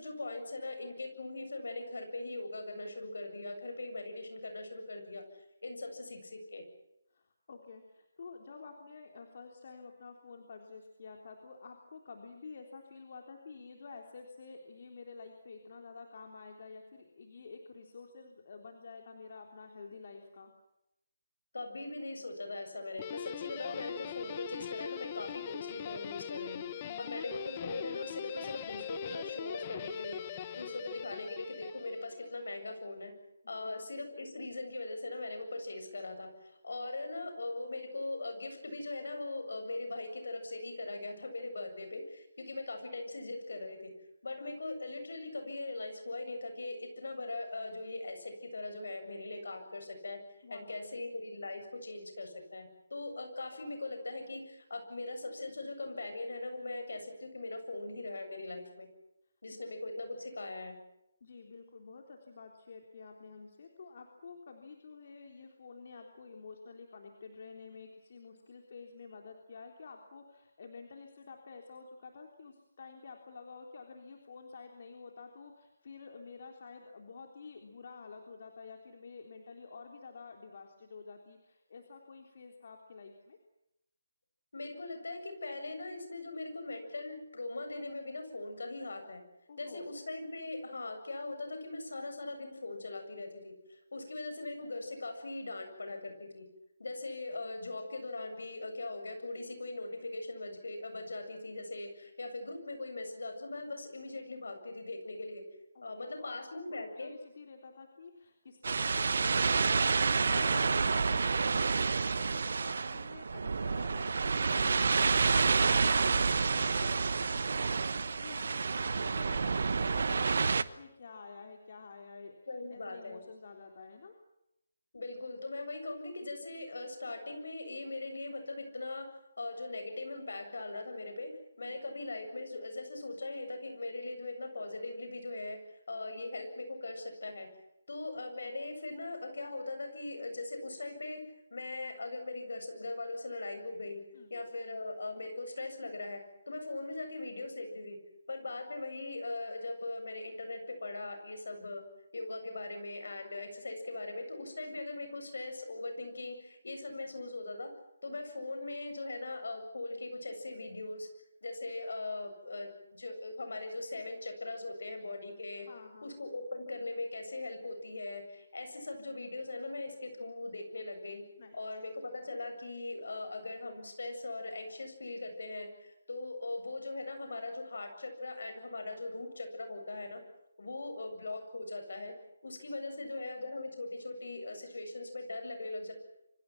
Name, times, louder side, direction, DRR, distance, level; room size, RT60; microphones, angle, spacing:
voice 1, 0.0-5.2 5.6-6.6 21.5-33.1 33.5-43.9 44.2-50.2 50.5-58.9 59.4-60.8 84.5-89.2 89.6-96.5 96.8-105.4 105.8-107.1 110.3-111.0 122.5-123.2 124.9-129.1 129.4-131.3 131.6-135.6 135.9-137.5 137.9-144.0 144.3-146.2 146.5-148.0 148.3-151.8 152.1-157.7 158.0-161.1 161.4-165.7 166.0-171.2 171.5-180.2 180.6-182.1 182.4-185.9, left 2 dB, 65° left, 6 dB, 7.8 m, -40 dB
voice 2, 7.1-20.5 26.8-27.2 33.6-33.9 50.4-51.1 59.5-59.6 61.2-83.4 89.5-89.9 105.7-106.4 106.7-122.4 122.7-124.1 131.7-131.8 144.1-144.3 165.6-166.2 171.4-171.6 182.9-183.3, left 4 dB, 50° left, 3 dB, 3.6 m, -50 dB
Guitar, 23.0-32.3, left 11 dB, 30° left, 1.2 m, -42 dB
sound 1, 108.6-120.6, right 4 dB, 60° right, 1.2 m, -29 dB
29.0 x 25.0 x 6.1 m, 0.84 s
figure-of-eight pair, 150°, 0 cm